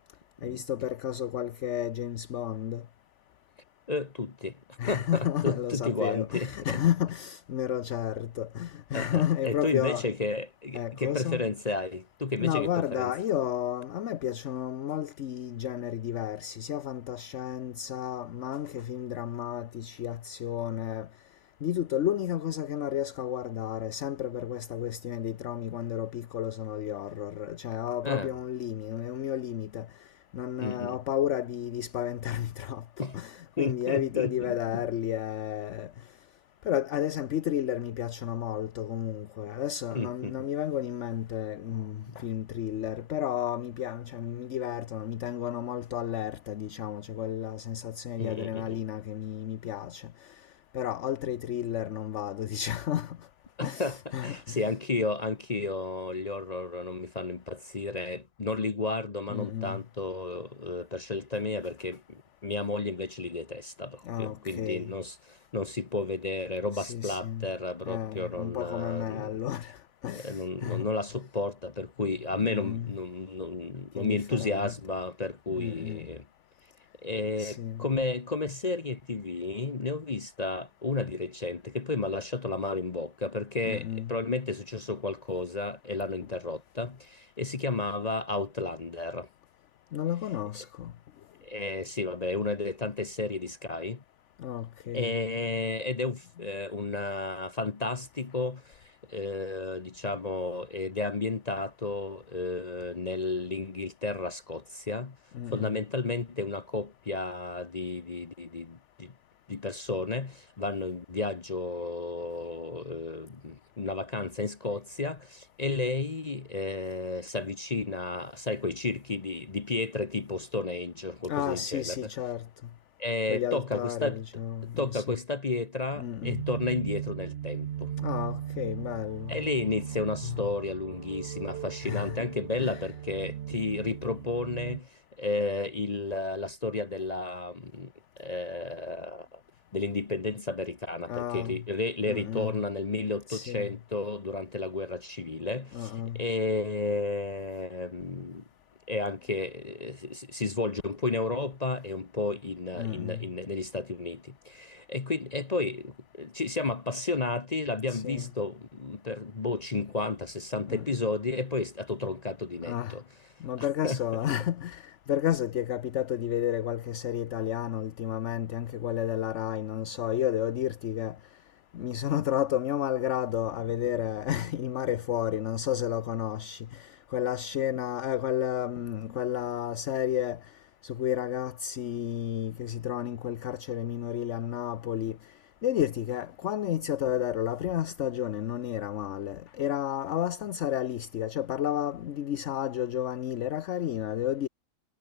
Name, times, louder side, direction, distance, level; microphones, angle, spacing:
voice 1, 0.4-2.8 4.8-10.0 10.7-11.4 12.4-21.1 21.6-29.9 30.3-35.9 36.6-50.4 50.7-53.2 53.6-54.6 59.3-59.8 64.0-64.9 66.7-67.5 67.9-69.8 70.0-70.9 72.4-72.9 74.0-74.7 75.5-76.1 77.4-77.8 83.6-84.1 89.9-90.9 94.4-95.1 96.4-96.5 105.3-105.8 121.3-122.5 123.3-125.1 125.9-126.4 128.0-129.4 130.2-130.5 131.8-132.3 132.6-132.8 141.1-141.6 142.1-142.6 143.3-143.8 145.7-146.2 152.7-153.3 157.9-158.3 160.7-160.9 162.6-163.0 163.4-171.2 171.7-180.4 180.8-185.2 185.6-194.5, left 11 dB, 65° left, 1.0 m, -32 dB
voice 2, 3.9-4.6 4.9-6.8 8.9-13.1 28.0-28.3 30.6-31.0 33.0-33.2 33.6-34.6 39.9-40.4 42.1-42.2 48.2-48.8 53.6-69.4 70.1-76.3 77.0-89.3 91.4-94.0 94.9-105.2 105.5-109.1 109.5-122.0 123.0-124.2 124.6-127.9 129.3-137.9 138.2-139.4 139.7-148.4 148.9-163.0 163.6-164.0, left 3 dB, 35° left, 0.9 m, -32 dB
sound 1, 126.2-134.8, right 11 dB, 60° right, 0.8 m, -37 dB
omnidirectional pair, 1.4 m